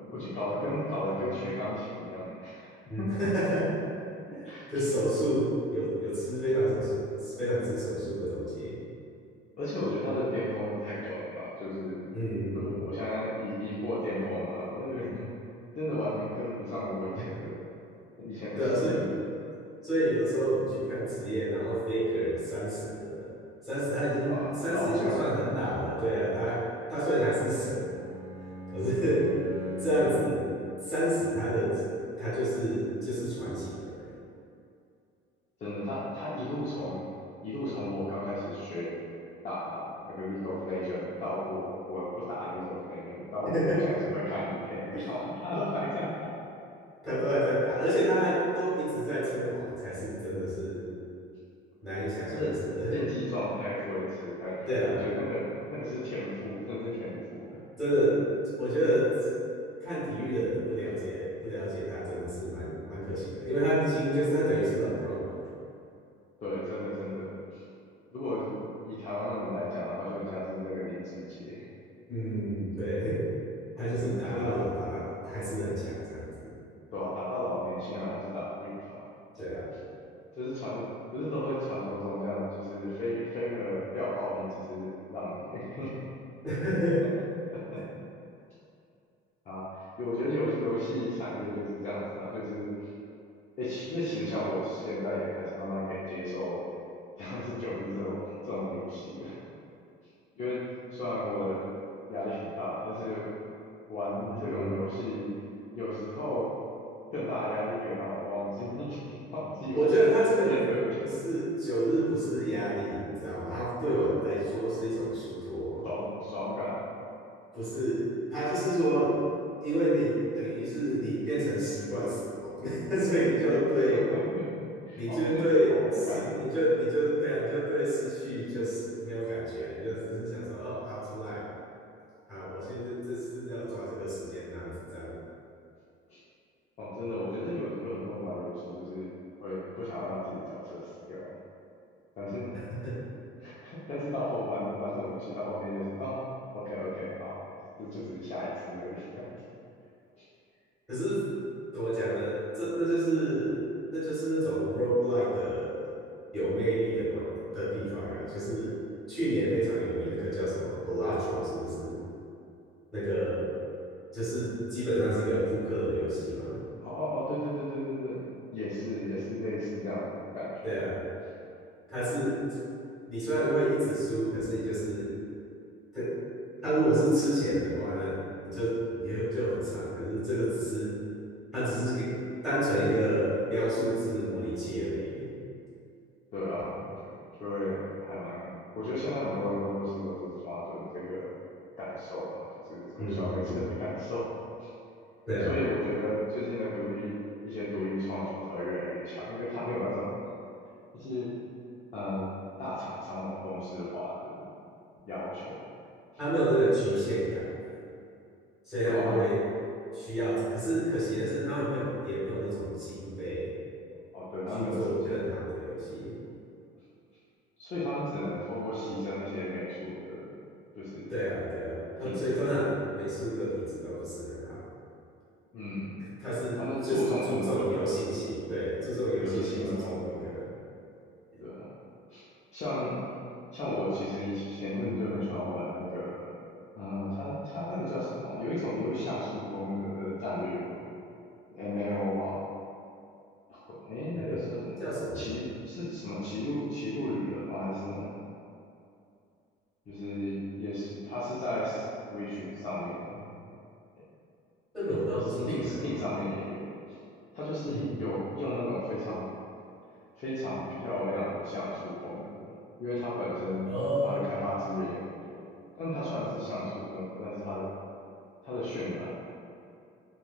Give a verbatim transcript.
我去搞得跟搞得跟学钢琴一样哎。嗯，就手速有有吃非常手速非常吃手速的东西。而且我觉得它的巅峰又太高了吧，就是我嗯，我现在已已过巅峰了嘛，那个真的完全跟不上我以前的以前的对啊，所以速度。所以有的时候你去看职业，然后 Faker 有三十的，三十他已经哇，三十已经算老将。很大了，对啊，他他虽然还是神啊，可是这样子三十他的他就是就是传奇了欸。真的，他他一路从一路从我刚开始学打那个 League of Legends 到我我不打 League of Legends 到我现在只会看影片，然后他都还在打。他都还在打，而且他还都一直在称王，才是真的是难以想象的这竞事。技状态不维持太久，对啊，我觉得那个那个是天赋，真的是天赋。真的，我觉得看体育的人都不了解，不了解他真的是蛮蛮可惜的，因为他已经就是他等于是 LeBron 了。对，真的真的，如果以台湾人来讲的话，就很像是那个林志杰。嗯，对，他就是打到老，真的他还是很强这样子。对啊，打到老年轻人还是打不赢他。对啊，就是传，不是都会传说中这样，就是 Fa- Faker 掉奥运只是让年。啊，我觉得游游戏产业就是这样子啊，就是，诶，其因为其实像我现在也开始慢慢可以接受像是九日这种这种游戏了。因为虽然我压力很大，但是玩这种游嗯，戏有时候更大的压力可以让我忘记忘记我觉得我的他这个严格不是九日不是压力，你知道吗？他对我来说是一种疏脱。爽爽感。不是，他就是说，因为你等于是你变成习惯死亡，所以你就对，你哦，就变成对失，同感。你就你就对啊，你就对失去就是没有感觉，你就只是想说，哦，好出来，好，我现在这是要抓这个时间这样子这样。哦，真的，我觉得有有很多人玩游戏就是会不想要让自己的角色死掉，但是但是到后玩玩这种游戏到后面就是哦，OK OK，好，这就只是下一次而已这样子。可是怎么讲呢？这那就是那就是那种 roguelike 的有魅力的东的地方啊，就是去年非常有名那个叫什么 Balatro 是不是？那个就是基本上是一个扑克的游戏嘛。哦哦哦，对对对对对对，也是也是类似这样子的感觉。对啊，它是你虽然会一直输，可是你就是它它如果是吃钱的话，那你就你就就很惨。可是这个只是它只是给单纯一个标数字模拟器而已。对啊，就会还蛮，我觉得现在很多游戏都是抓准这个感受吧，就是这种消费者嗯，的感受。对啊，所以我觉得最近的独立一些独立创作才会越来越强，因为它没有那种就是呃大厂商那种公式化的要求。它没有那个局限感，所以他对啊。们会需要。可是可惜的是，他们没有也没有那种经费哦，对，他没有资去做更金，好的游戏。所以他们只能透过牺牲一些美术的，就是对啊，对啊，他们品质。所以通常美术的品质都不是很好。嗯，它是他们注就是重注重游那个戏性，对，注重游戏性，注游戏性，然后重那个，对啊，像像我其实以前阵子就很喜欢玩那个，嗯、它它那个叫什么？有一种又像素风格的战略游 M M O 吧。诶，那个叫什么？叫什么？骑是什么骑路骑路旅人吗？还是什么？就是也是它是在 Switch 上面的这个我倒不清，Steam 楚哎。Steam 上面也有。它就是嗯，有用那种非常非常漂亮的像素风格，因为它本身它的哦，开发资源也不多，但它虽然是像素风格，但是它的它的渲染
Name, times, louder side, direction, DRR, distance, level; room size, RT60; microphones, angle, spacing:
voice 1, 0.1-2.7 3.0-3.3 4.3-4.7 9.6-12.1 12.5-15.3 15.7-17.6 18.2-19.1 24.3-25.2 35.6-37.0 37.4-39.0 39.4-46.4 52.3-52.6 52.9-54.6 55.0-57.6 66.4-67.6 68.1-68.6 68.8-71.6 74.0-74.7 76.9-79.0 80.3-80.9 81.1-85.9 87.5-87.8 89.5-92.9 93.6-96.6 97.2-99.4 100.4-101.7 102.1-103.3 103.9-105.3 105.7-106.5 107.1-110.1 110.4-110.9 115.8-116.9 124.1-126.3 136.1-136.2 136.8-139.1 139.4-141.3 142.2-142.6 143.4-146.2 146.5-147.4 147.8-149.4 150.2-150.3 166.8-170.8 186.3-186.9 187.4-191.3 191.8-194.3 194.6-194.7 195.4-200.1 200.9-201.3 201.9-202.3 202.6-204.4 205.0-205.6 206.1-206.2 208.8-209.3 214.1-215.1 217.6-220.3 220.8-221.1 222.0-222.4 225.5-226.2 226.5-227.9 229.2-230.3 231.4-231.7 232.1-232.2 232.5-233.0 233.5-236.3 236.7-240.9 241.5-242.4 243.5-244.7 245.1-248.1 249.9-253.3 254.9-255.0 255.3-257.0 257.3-259.3 260.2-262.3 262.8-263.7 264.0-265.4 265.8-267.7 268.4-269.1, left 1 dB, 35° left, -10 dB, 0.5 m, -34 dB
voice 2, 2.9-3.7 4.7-8.8 12.1-12.8 17.2-17.3 18.6-19.0 19.8-23.3 23.6-28.0 28.7-29.3 29.8-30.4 30.8-31.8 32.2-34.2 43.4-43.8 44.9-45.1 47.0-50.9 51.8-53.0 54.7-55.0 57.8-58.3 58.6-59.1 59.8-65.5 72.1-73.3 73.8-76.5 79.4-79.7 86.4-87.0 104.3-104.8 109.7-110.6 111.0-115.9 117.5-119.2 119.6-124.1 124.9-131.5 132.3-135.1 142.5-143.0 150.9-151.2 151.7-153.5 153.9-155.9 156.3-158.7 159.1-162.0 162.9-163.5 164.1-166.6 170.6-171.0 171.9-172.4 173.1-175.1 175.9-176.1 176.6-180.9 181.5-182.1 182.4-185.3 193.0-193.6 195.3-195.6 206.2-207.5 208.7-209.4 209.9-213.5 214.5-216.1 221.1-224.6 226.2-230.5 231.3-231.5 244.2-244.4 244.8-245.4 254.7-255.8 257.7-257.9 263.7-264.4, right 1 dB, ahead, -12 dB, 1.3 m, -29 dB
Bowed string instrument, 27.4-30.6, left 2 dB, 70° right, 1.0 m, -39 dB
3.1 x 2.3 x 2.3 m, 2.5 s
cardioid pair, 155°, 21 cm